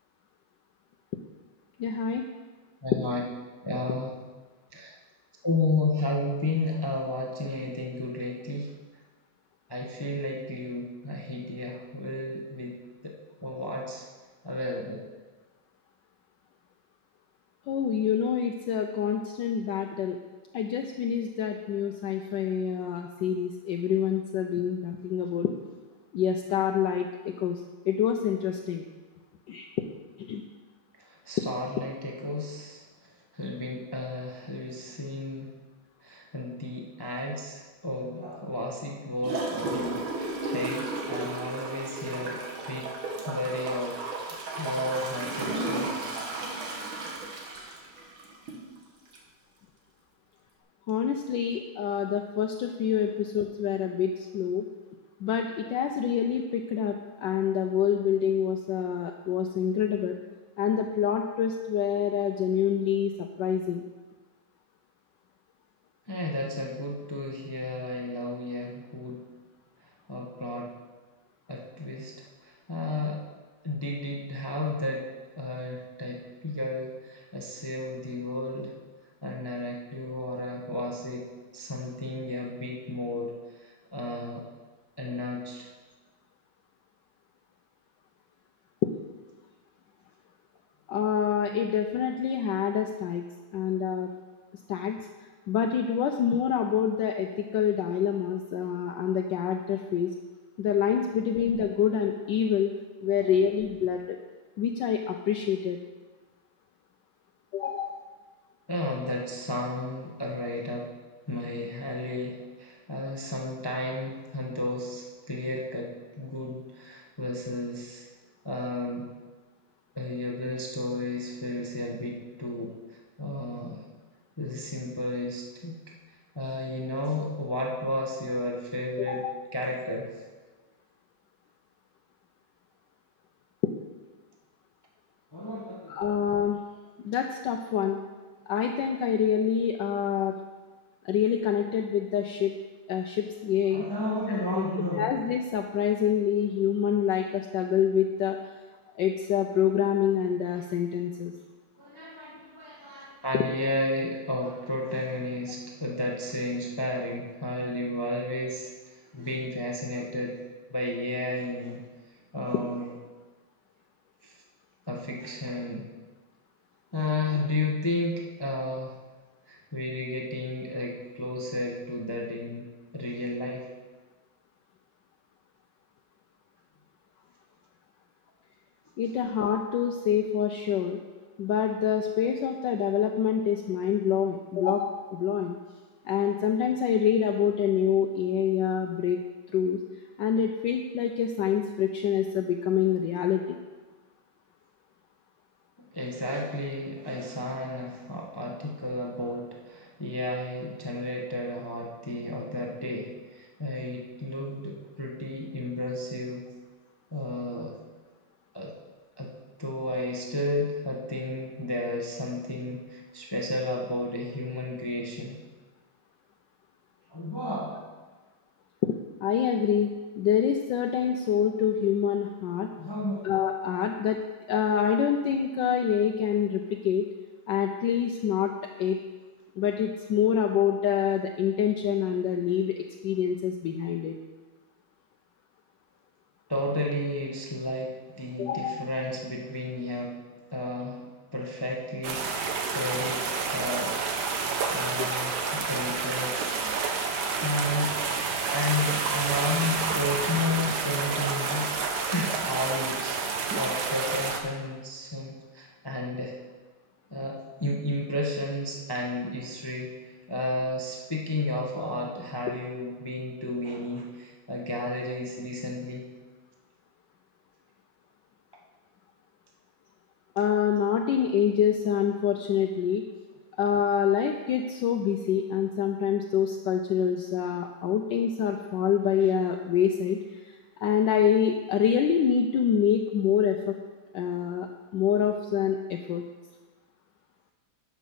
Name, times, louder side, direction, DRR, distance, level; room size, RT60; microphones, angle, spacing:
voice 1, 1.8-2.3 17.7-20.2 20.5-25.5 26.1-27.6 27.9-28.8 29.5-29.7 30.2-30.4 50.9-54.6 55.2-60.2 60.6-63.8 90.9-93.2 93.5-94.1 94.7-95.0 95.5-100.1 100.6-102.7 103.0-104.2 104.6-105.8 107.5-107.9 129.1-129.3 135.9-136.6 137.0-138.0 138.5-140.3 141.0-142.5 142.9-143.8 144.3-144.4 144.9-148.4 149.0-151.3 179.0-181.0 181.4-185.6 186.0-189.2 189.5-189.8 190.2-193.6 218.8-219.0 219.2-222.7 223.2-224.2 224.5-227.0 227.5-228.5 228.8-229.0 229.6-232.8 233.0-234.1 238.4-238.8 270.4-273.0 273.6-280.5 280.8-283.8 284.1-284.7 284.9-286.2, left 8 dB, 75° left, 4 dB, 1.2 m, -26 dB
voice 2, 2.8-3.2 3.6-4.2 4.7-5.0 5.4-8.7 9.7-12.8 13.0-13.1 13.4-14.0 14.4-15.0 31.0-32.8 33.3-35.5 36.0-42.9 43.3-46.0 66.1-69.2 70.1-70.7 71.5-73.2 73.6-75.1 75.4-78.7 79.2-81.3 81.5-83.3 83.6-84.4 85.0-85.7 91.5-91.6 101.0-101.1 103.1-103.3 108.7-110.9 111.3-118.1 118.4-119.1 119.9-122.7 123.2-123.8 124.4-125.8 126.3-129.3 129.5-130.1 135.3-136.0 143.7-145.1 151.8-160.4 160.7-161.8 162.3-162.9 164.2-164.3 164.9-165.9 166.9-169.0 169.5-172.7 172.9-173.6 179.0-179.1 195.9-206.5 207.1-207.7 208.5-208.7 209.2-209.3 209.6-215.4 217.1-217.8 222.8-223.3 236.5-240.2 240.5-243.3 243.5-244.0 244.7-246.6 247.4-248.1 248.5-251.8 252.1-253.2 253.6-256.3 257.1-259.9 260.3-266.1, left 1 dB, 25° left, 0 dB, 0.5 m, -32 dB
Gurgling / Toilet flush, 39.2-48.6 49.1-49.2, right 2 dB, 85° right, 2.3 m, -34 dB
sound 1, 242.0-254.4, right 5 dB, 60° right, 1.4 m, -29 dB
11.5 x 6.1 x 5.5 m, 1.3 s
omnidirectional pair, 2.2 m